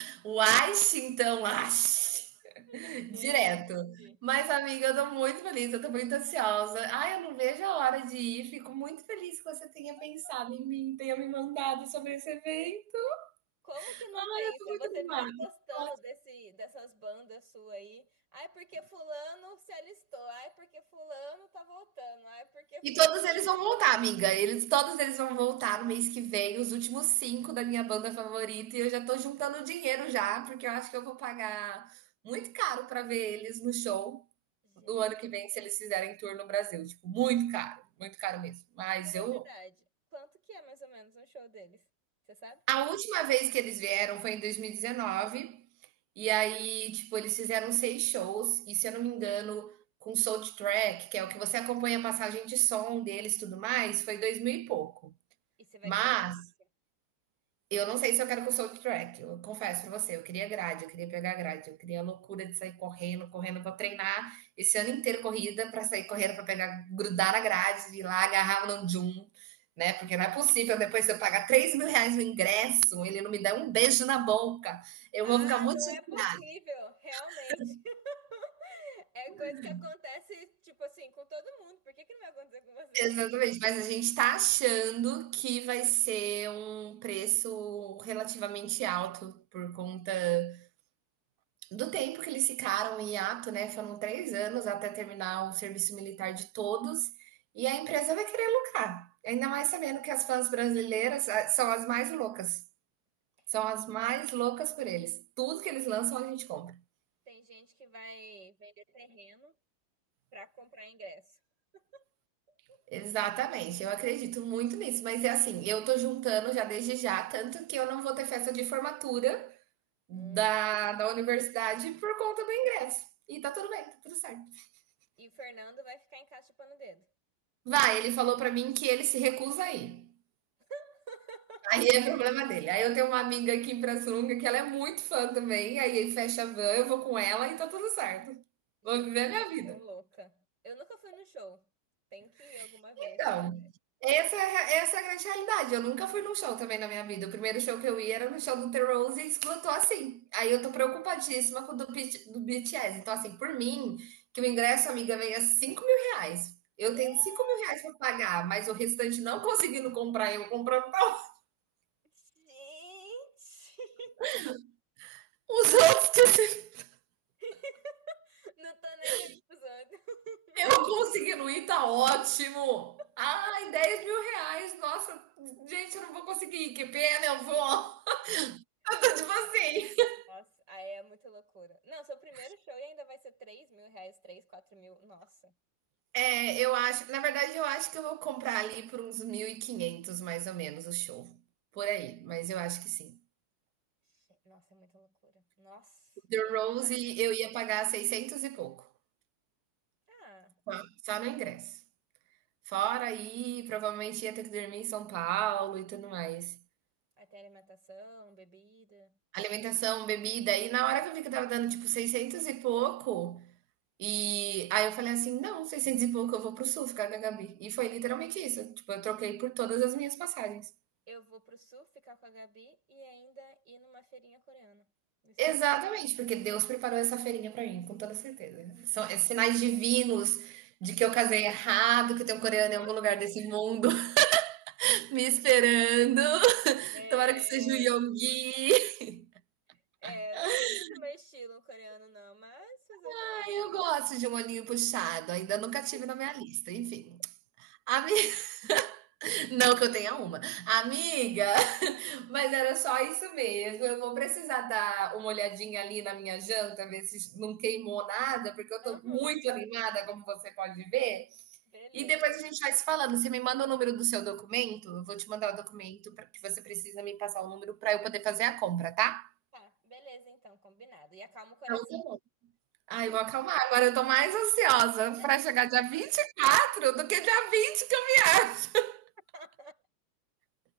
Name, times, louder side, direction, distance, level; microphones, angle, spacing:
voice 1, 0.0-2.3 2.6-13.3 13.8-15.3 15.7-15.9 22.8-31.9 32.2-34.2 34.9-39.4 42.7-45.6 46.2-49.8 50.0-55.1 55.8-56.4 57.7-69.5 69.8-76.4 77.1-77.2 77.6-77.7 79.7-79.8 82.9-90.7 91.7-97.3 97.6-102.6 103.5-106.8 112.9-119.6 120.1-124.6 127.7-130.1 131.6-138.4 138.8-139.8 143.0-143.7 144.0-161.3 164.2-164.6 165.0-165.2 165.5-166.9 169.0-169.3 170.6-178.5 178.8-180.3 186.1-191.3 191.8-193.1 196.3-198.8 200.7-201.7 202.7-206.6 209.3-213.5 214.0-220.7 225.4-239.3 240.0-241.0 243.0-247.3 247.6-261.3 261.9-269.3 271.7-272.2 272.9-279.0, right 15 dB, 70° right, 0.9 m, -30 dB
voice 2, 2.7-3.6 4.0-4.2 10.0-10.3 13.6-23.1 34.6-35.0 39.0-39.8 40.1-41.8 42.3-42.7 55.6-56.3 75.2-83.1 103.5-103.7 107.3-109.6 110.3-111.4 111.7-112.0 112.7-112.8 120.1-120.6 125.2-127.1 130.7-131.8 138.8-139.1 139.6-141.6 142.1-143.5 156.9-157.8 162.4-164.3 167.4-170.6 178.1-178.4 179.1-179.5 180.3-185.5 194.2-196.1 196.8-197.2 200.1-200.5 207.2-209.2 221.1-224.8 225.2-225.6 228.7-228.9 230.9-231.0 232.8-232.9 236.9-237.9 240.0-243.8 245.9-246.1 258.8-259.4 261.7-262.2 265.4-265.6 269.5-271.9 273.0-273.2 275.2-275.3 275.7-275.8 279.3-279.8, right 2 dB, 55° right, 8.2 m, -47 dB
omnidirectional pair, 2.3 m